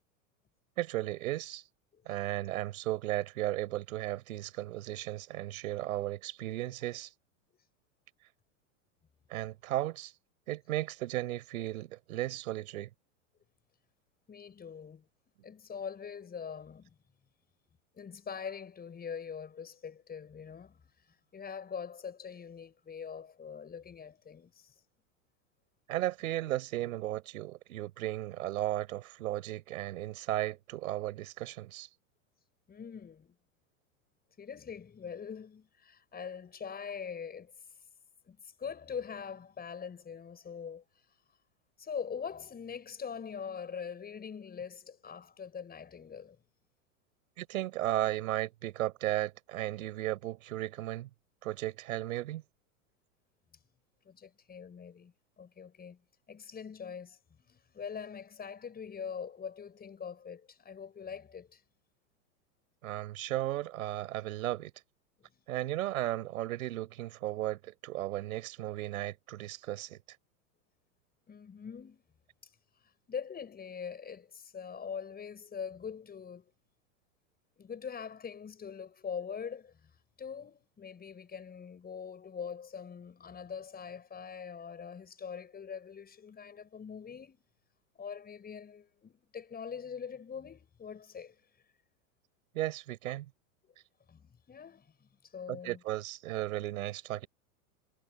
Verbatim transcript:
It really is. And I'm so glad we are able to have these conversations and share our experiences and thoughts. It makes the journey feel less solitary. Me too. It's always um, inspiring to hear your perspective, you know. You have got such a unique way of uh, looking at things. And I feel the same about you. You bring a lot of logic and insight to our discussions. Hmm. Seriously, well, I'll try. It's it's good to have balance, you know. So, so what's next on your uh, reading list after The Nightingale? You think I might pick up that Andy book you recommend, Project Hail Mary? Project Hail Mary. Okay, okay. Excellent choice. Well, I'm excited to hear what you think of it. I hope you liked it. I'm sure uh, I will love it. And you know, I'm already looking forward to our next movie night to discuss it. Mm-hmm. Definitely, it's uh, always uh, good to good to have things to look forward to. Maybe we can go to watch some another sci-fi or a historical revolution kind of a movie, or maybe a technology related movie. What say? Yes, we can. Yeah. But it So was uh, really nice talking.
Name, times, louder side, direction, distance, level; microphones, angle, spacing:
voice 1, 0.8-1.6 2.1-7.1 9.3-10.1 10.5-12.9 25.9-31.9 47.4-51.1 51.4-52.4 62.8-64.7 65.5-70.0 92.5-93.3 95.5-97.3, right 15 dB, 70° right, 4.2 m, -35 dB
voice 2, 14.3-15.1 15.4-16.9 17.9-20.8 21.3-24.7 32.7-33.4 34.4-37.5 38.3-40.8 41.8-46.4 54.0-56.0 56.3-61.6 65.2-65.4 71.3-72.0 72.4-72.5 73.1-76.5 77.6-79.9 80.2-87.4 88.0-91.4 94.1-95.8, left 7 dB, 20° left, 6.4 m, -43 dB
hypercardioid pair, 105°, 43 cm